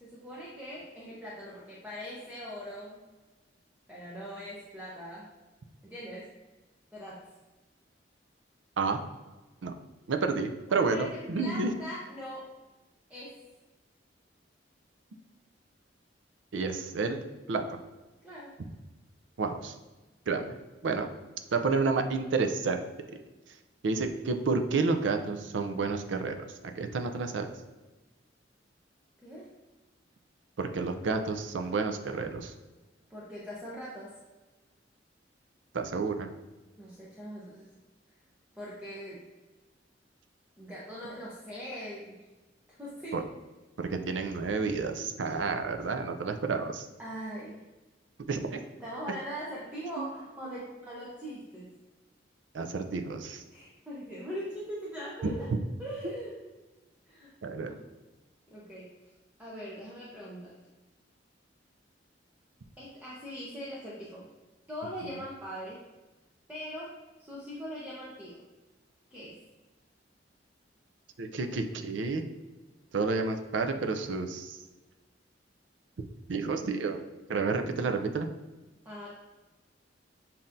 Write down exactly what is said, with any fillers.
Se supone que es el plátano porque parece oro, pero no es plata. ¿Entiendes? ¿Verdad? Ah, no. Me perdí, pero bueno. Plátano es. Y es el plátano. Claro. Vamos, grave. Bueno, voy a poner una más interesante. Que dice que ¿por qué los gatos son buenos guerreros? ¿A qué esta no te la sabes? ¿Qué? Porque los gatos son buenos guerreros. Porque cazan ratas. ¿Estás segura? No sé, chamo, entonces. Porque. Gato no, no sé. No sé. Por- porque tienen nueve vidas. Ah, ¿verdad? No te la esperabas. Ay. ¿Estamos hablando de acertijos o de malos chistes? Acertijos. Parecía malos chistes si te das cuenta. A ver, Ok. A ver, déjame preguntarte. Es- así dice el acertijo. Todos le llaman padre, pero sus hijos le llaman tío. ¿Qué es? ¿qué, qué, qué, qué? Todo lo llamas padre, pero sus hijos, tío. Pero a ver, repítela, repítela. Ah,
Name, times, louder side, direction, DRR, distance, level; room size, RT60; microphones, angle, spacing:
voice 1, 0.0-3.0 3.9-5.3 5.8-6.3 6.9-7.2 10.7-12.5 13.1-13.4 18.2-18.5 29.2-29.5 33.1-34.2 36.8-37.7 38.5-39.2 40.6-42.2 42.8-43.2 47.0-47.6 48.8-51.7 53.5-55.5 55.8-56.4 57.1-57.3 57.7-57.8 58.5-58.9 59.4-60.5 62.8-64.3 64.7-65.8 66.5-68.4 69.1-69.4 78.8-79.1, equal, 10° right, -7 dB, 0.7 m, -41 dB
voice 2, 10.1-11.7 16.5-17.2 17.5-17.6 19.4-19.8 20.3-20.6 20.8-21.1 21.5-22.9 23.8-27.5 30.6-32.5 35.7-36.3 43.1-43.2 43.8-46.9 48.3-48.6 50.0-50.1 50.4-50.5 52.5-53.4 55.2-55.3 57.4-57.7 65.0-65.1 71.2-72.2 72.9-74.6 76.3-77.0 77.3-78.3, right 4 dB, 85° right, 6 dB, 0.5 m, -30 dB
7.2 x 2.7 x 2.6 m, 1.2 s
head